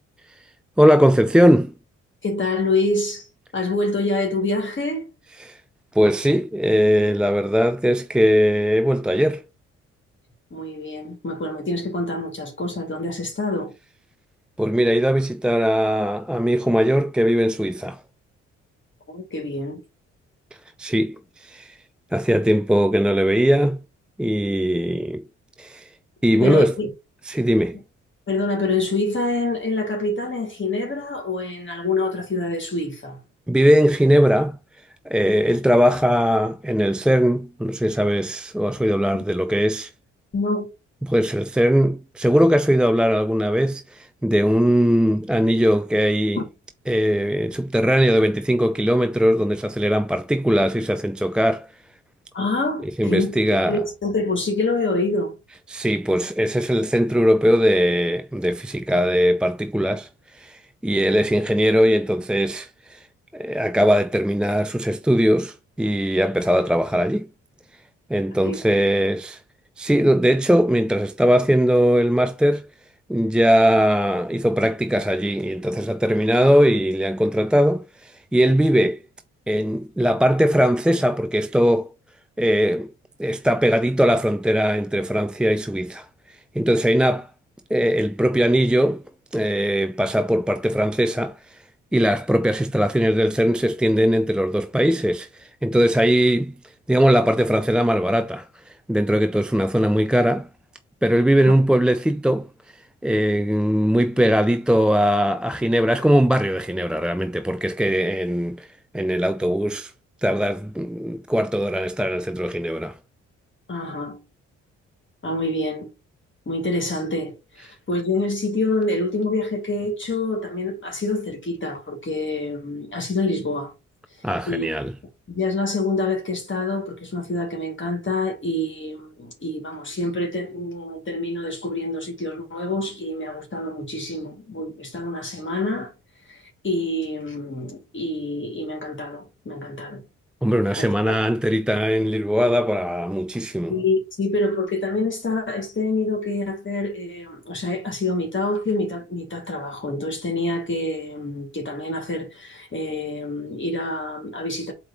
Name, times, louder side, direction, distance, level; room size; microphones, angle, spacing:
voice 1, 0.8-1.7 5.4-5.6 5.9-9.4 14.6-18.0 20.8-21.8 22.1-23.8 24.2-25.2 25.6-25.9 26.2-26.7 27.3-27.8 33.5-34.6 35.1-39.9 41.0-46.4 46.9-51.7 53.0-53.8 55.7-63.1 63.3-67.3 68.1-69.4 69.8-72.7 73.1-79.0 79.5-81.9 82.4-82.9 83.2-87.3 87.7-89.0 89.3-91.6 91.9-96.5 96.9-100.5 101.0-102.5 102.7-108.7 108.9-109.9 110.2-113.0 124.2-124.9 140.4-143.7, equal, 5° right, 0.4 m, -20 dB
voice 2, 2.2-3.3 3.5-5.1 10.5-13.7 19.1-19.8 26.3-26.9 28.3-33.2 40.3-40.7 46.4-46.5 52.3-53.4 53.7-55.4 68.4-68.8 113.7-114.2 115.2-115.9 116.5-123.7 124.5-124.7 125.3-135.9 136.3-140.0 140.8-141.2 143.7-154.7, left 2 dB, 30° left, 2.4 m, -26 dB
7.9 x 3.4 x 4.1 m
figure-of-eight pair, 40°, 36 cm